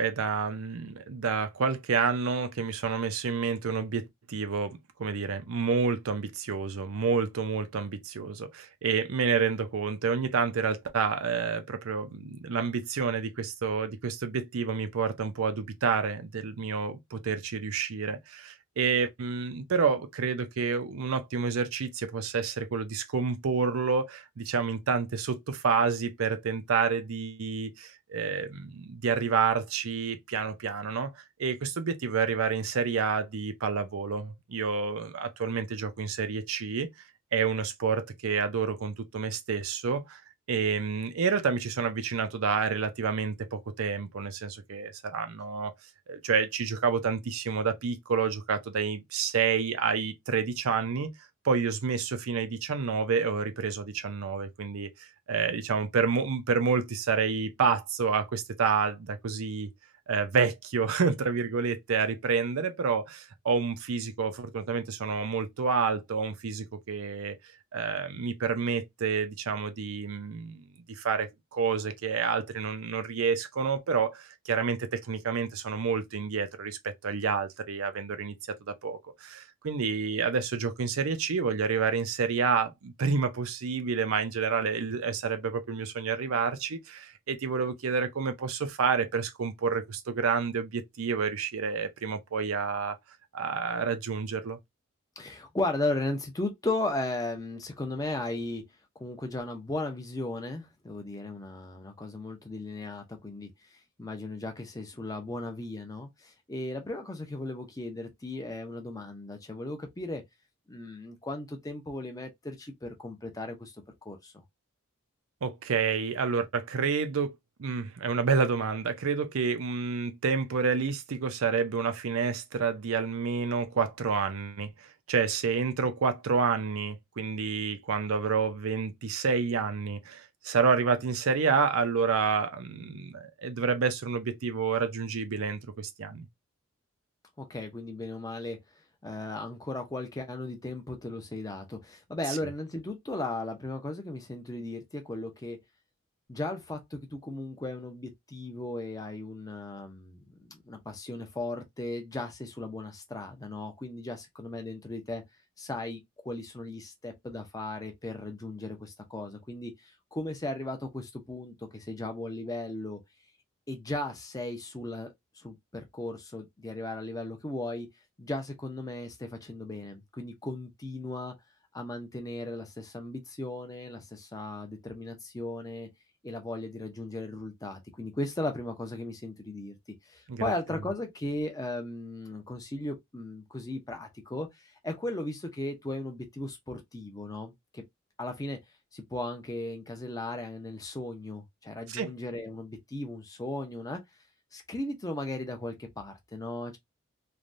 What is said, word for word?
È da mhmm, da qualche anno che mi sono messo in mente un obiettivo, come dire, molto ambizioso, molto, molto ambizioso e me ne rendo conto e ogni tanto in realtà, ehm, proprio, mhmm, l'ambizione di questo di questo obiettivo mi porta un po' a dubitare del mio poterci riuscire. E, mhmm, però credo che un ottimo esercizio possa essere quello di scomporlo, diciamo, in tante sottofasi per tentare di ehm, di arrivarci piano piano, no, e questo obiettivo è arrivare in Serie A di pallavolo. Io attualmente gioco in Serie C, è uno sport che adoro con tutto me stesso, ehm, e in realtà mi ci sono avvicinato da relativamente poco tempo, nel senso che saranno ehm, cioè ci giocavo tantissimo da piccolo, ho giocato dai sei ai tredici anni, poi ho smesso fino ai diciannove e ho ripreso a diciannove, quindi ehm, diciamo per mo per molti sarei pazzo a quest'età da così, ehm, "vecchio" tra virgolette a riprendere, però ho un fisico fortunatamente sono molto alto, ho un fisico che, ehm, mi permette diciamo di mhmm, di fare cose che altri non non riescono, però chiaramente tecnicamente sono molto indietro rispetto agli altri, avendo riniziato da poco. Quindi adesso gioco in Serie C, voglio arrivare in Serie A prima possibile, ma in generale il ehm, sarebbe proprio il mio sogno arrivarci, e ti volevo chiedere come posso fare per scomporre questo grande obiettivo e riuscire prima o poi a a raggiungerlo. Guarda, allora innanzitutto, ehm, secondo me hai comunque già una buona visione, devo dire, una una cosa molto delineata, quindi immagino già che sei sulla buona via, no, e la prima cosa che volevo chiederti è una domanda, cioè volevo capire, mhmm, quanto tempo vuoi metterci per completare questo percorso. Okay, allora credo mhmm, è una bella domanda. Credo che un tempo realistico sarebbe una finestra di almeno quattro anni. Cioè, se entro quattro anni, quindi quando avrò ventisei anni, sarò arrivato in Serie A, allora, mhmm, e dovrebbe essere un obiettivo raggiungibile entro questi anni. Okay, quindi bene o male, ehm, ancora qualche anno di tempo te lo sei dato. Vabbè, allora Sì. innanzitutto la la prima cosa che mi sento di dirti è quello che già il fatto che tu comunque hai un obiettivo e hai un mhmm, una passione forte, già sei sulla buona strada, no, quindi già secondo me dentro di te sai quali sono gli step da fare per raggiungere questa cosa. Quindi come sei arrivato a questo punto, che sei già a buon livello e già sei sul sul percorso di arrivare al livello che vuoi, già secondo me stai facendo bene. Quindi continua a mantenere la stessa ambizione, la stessa determinazione e la voglia di raggiungere risultati. Quindi questa è la prima cosa che mi sento di dirti. Poi Grazie altra mille. cosa che, ehm, consiglio, mhmm, così pratico, è quello visto che tu hai un obiettivo sportivo, no, che alla fine si può anche incasellare a nel sogno, cioè Sì. raggiungere un obiettivo, un sogno, una scrivitelo magari da qualche parte, no,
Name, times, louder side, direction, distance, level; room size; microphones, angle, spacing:
voice 1, 0.0-31.1 31.4-36.9 37.3-40.2 40.5-45.7 46.1-51.1 51.4-59.7 60.1-67.4 67.7-78.3 78.8-93.0 93.3-94.6 115.4-117.3 117.6-124.7 125.1-136.3 180.3-180.5 191.9-192.1, right 5 dB, 80° right, 0.5 m, -29 dB
voice 2, 95.2-98.6 99.0-103.5 104.0-110.2 110.7-113.8 114.0-114.3 137.4-138.6 139.0-145.6 146.3-150.2 150.5-155.2 155.6-163.0 163.7-167.9 168.2-171.3 171.7-175.9 176.2-179.8 180.1-187.8 188.2-188.6 188.9-194.0 194.5-196.8, left 2 dB, 15° left, 0.5 m, -36 dB
3.3 x 2.2 x 2.5 m
head